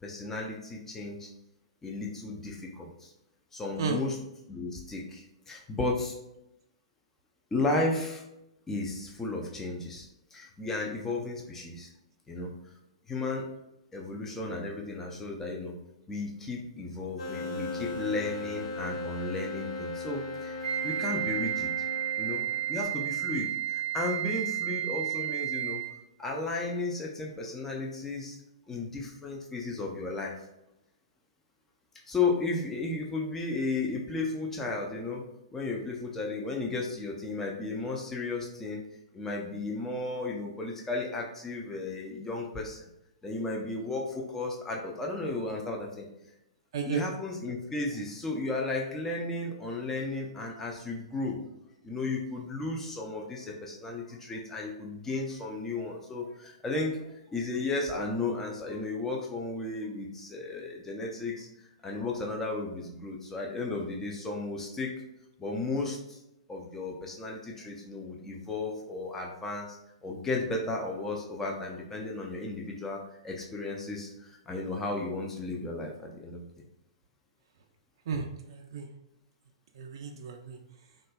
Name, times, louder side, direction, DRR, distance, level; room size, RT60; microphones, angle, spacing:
voice 1, 0.0-1.3 1.8-3.1 3.5-4.2 4.5-6.2 7.5-8.2 8.7-11.9 12.3-12.5 13.1-13.5 13.9-15.7 16.1-20.5 20.8-21.7 22.2-22.4 22.7-25.8 26.2-28.4 28.7-30.3 32.1-35.2 35.5-38.8 39.1-42.9 43.2-46.1 46.9-51.4 51.8-61.5 61.8-64.9 65.4-66.2 66.5-69.8 70.0-76.4, left 3 dB, 10° left, -1 dB, 0.5 m, -34 dB
sound 1, 17.2-23.6, left 2 dB, 85° left, 1.3 m, -38 dB
Wind instrument woodwind instrument, 20.6-26.0, right 13 dB, 90° right, 0.7 m, -32 dB
voice 2, 46.7-47.0 78.1-78.9 79.7-80.6, right 5 dB, 60° right, 3 dB, 0.4 m, -33 dB
3.7 x 2.3 x 2.2 m, 0.84 s
hypercardioid pair, 120°, 3 cm